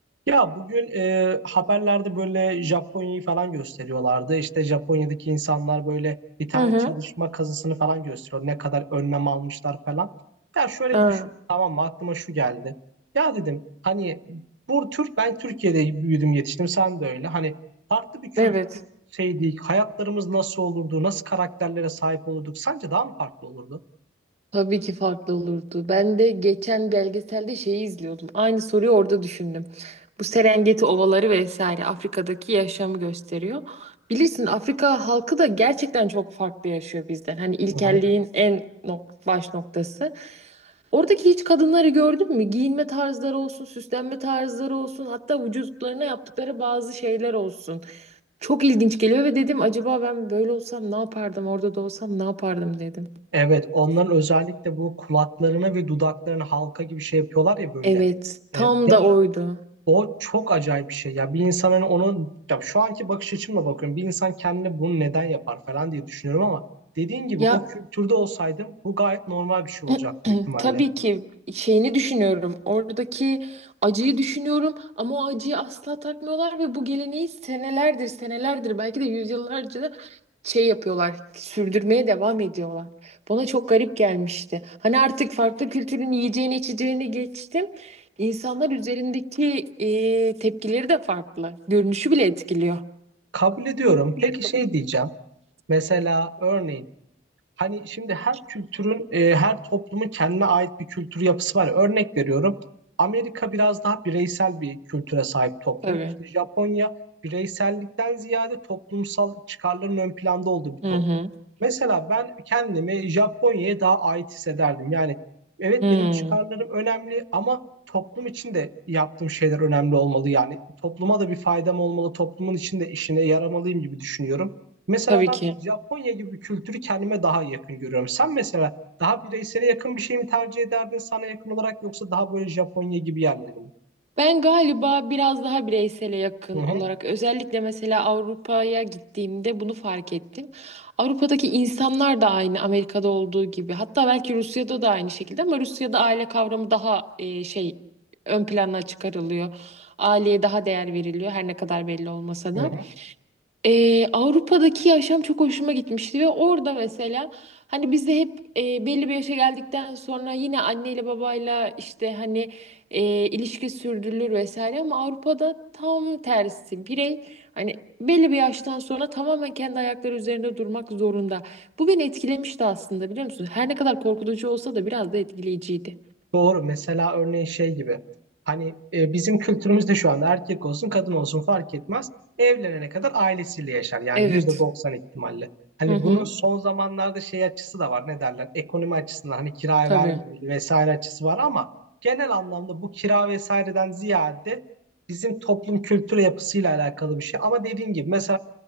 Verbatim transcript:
Ya bugün e, haberlerde böyle Japonya'yı falan gösteriyorlardı. İşte Japonya'daki insanlar böyle bir Hı tane hı. çalışma kazısını falan gösteriyor. Ne kadar önlem almışlar falan. Ya şöyle bir düşün, Ha. tamam mı? Aklıma şu geldi. Ya dedim hani bu Türk ben Türkiye'de büyüdüm yetiştim, sen de öyle. Hani farklı bir Evet. kültür şeydik. Hayatlarımız nasıl olurdu? Nasıl karakterlere sahip olurduk? Sence daha mı farklı olurdu? Tabii ki farklı olurdu. Ben de geçen belgeselde şeyi izliyordum. Aynı soruyu orada düşündüm. Bu Serengeti ovaları vesaire Afrika'daki yaşamı gösteriyor. Bilirsin Afrika halkı da gerçekten çok farklı yaşıyor bizden. Hani Hı hı. ilkelliğin en nok- baş noktası. Oradaki hiç kadınları gördün mü? Giyinme tarzları olsun, süslenme tarzları olsun, hatta vücutlarına yaptıkları bazı şeyler olsun. Çok ilginç geliyor ve dedim acaba ben böyle olsam ne yapardım, orada da olsam ne yapardım dedim. Evet, onların özellikle bu kulaklarını ve dudaklarını halka gibi şey yapıyorlar ya böyle. Evet, E, tam da ya oydu. o çok acayip bir şey. Ya bir insanın onu, ya şu anki bakış açımla bakıyorum. Bir insan kendine bunu neden yapar falan diye düşünüyorum ama dediğin gibi o Ya kültürde olsaydım bu gayet normal bir şey olacak büyük ihtimalle. tabii ki şeyini düşünüyorum. Oradaki acıyı düşünüyorum ama o acıyı asla takmıyorlar ve bu geleneği senelerdir, senelerdir belki de yüzyıllarca da şey yapıyorlar, sürdürmeye devam ediyorlar. Bana çok garip gelmişti. Hani artık farklı kültürün yiyeceğini, içeceğini geçtim. İnsanlar üzerindeki e, tepkileri de farklı. Görünüşü bile etkiliyor. Kabul ediyorum. Peki şey diyeceğim. Mesela örneğin hani şimdi her kültürün, e, her toplumun kendine ait bir kültür yapısı var. Örnek veriyorum. Amerika biraz daha bireysel bir kültüre sahip toplum. İşte Tabii. Japonya bireysellikten ziyade toplumsal çıkarların ön planda olduğu bir Hı toplum. hı. Mesela ben kendimi Japonya'ya daha ait hissederdim. Yani evet, benim Hmm. çıkarlarım önemli ama toplum için de yaptığım şeyler önemli olmalı. Yani topluma da bir faydam olmalı, toplumun içinde işine yaramalıyım gibi düşünüyorum. Mesela Tabii ben ki. Japonya gibi bir kültürü kendime daha yakın görüyorum. Sen mesela daha bireysele yakın bir şey mi tercih ederdin sana yakın olarak, yoksa daha böyle Japonya gibi yerleri mi? Ben galiba biraz daha bireysele Hı yakın hı. olarak özellikle mesela Avrupa'ya gittiğimde bunu fark ettim. Avrupa'daki insanlar da aynı Amerika'da olduğu gibi. Hatta belki Rusya'da da aynı şekilde ama Rusya'da aile kavramı daha e, şey ön plana çıkarılıyor. Aileye daha değer veriliyor her ne kadar belli olmasa Hı da. hı. Ee, Avrupa'daki yaşam çok hoşuma gitmişti ve orada mesela hani bizde hep e, belli bir yaşa geldikten sonra yine anneyle babayla işte hani e, ilişki sürdürülür vesaire ama Avrupa'da tam tersi birey hani belli bir yaştan sonra tamamen kendi ayakları üzerinde durmak zorunda. Bu beni etkilemişti aslında biliyor musun? Her ne kadar korkutucu olsa da biraz da etkileyiciydi. Doğru. Mesela örneğin şey gibi. Hani e, bizim kültürümüzde şu anda erkek olsun kadın olsun fark etmez. Evlenene kadar ailesiyle yaşar. Yani yüzde Evet. doksan ihtimalle. Hı Hani bunun hı. son zamanlarda şey açısı da var. Ne derler? Ekonomi açısından hani kiraya Tabii. vermemeli vesaire açısı var ama genel anlamda bu kira vesaireden ziyade bizim toplum kültür yapısıyla alakalı bir şey. Ama dediğin gibi mesela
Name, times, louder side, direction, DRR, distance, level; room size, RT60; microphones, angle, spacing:
voice 1, 0.3-10.1 10.5-11.0 11.5-12.7 13.1-17.5 17.9-18.5 19.1-23.8 37.7-38.0 53.3-58.0 58.5-59.0 59.9-66.6 67.0-70.8 93.3-95.1 95.7-96.9 97.6-102.6 103.0-106.0 106.3-106.9 107.2-111.0 111.6-115.2 115.6-117.6 117.9-124.5 124.9-128.7 129.0-133.7 136.5-136.9 152.5-152.9 176.3-178.0 178.5-182.1 182.4-185.5 185.8-191.7 192.0-194.6 195.1-198.4, right 3 dB, 65° right, 13 dB, 1.0 m, -24 dB
voice 2, 6.5-6.9 10.9-11.3 18.4-18.8 24.5-39.0 39.3-40.4 40.9-48.0 48.4-53.1 57.8-59.6 67.4-67.6 69.9-80.1 80.4-92.8 105.8-106.2 110.8-111.3 115.8-116.4 125.1-125.6 134.2-147.7 148.3-152.7 153.0-153.1 153.6-158.3 158.6-167.2 167.6-175.9 184.1-184.4 185.9-186.3 189.9-190.2, right 2 dB, 35° right, 8 dB, 1.0 m, -23 dB
29.0 x 18.0 x 8.5 m, 0.79 s
head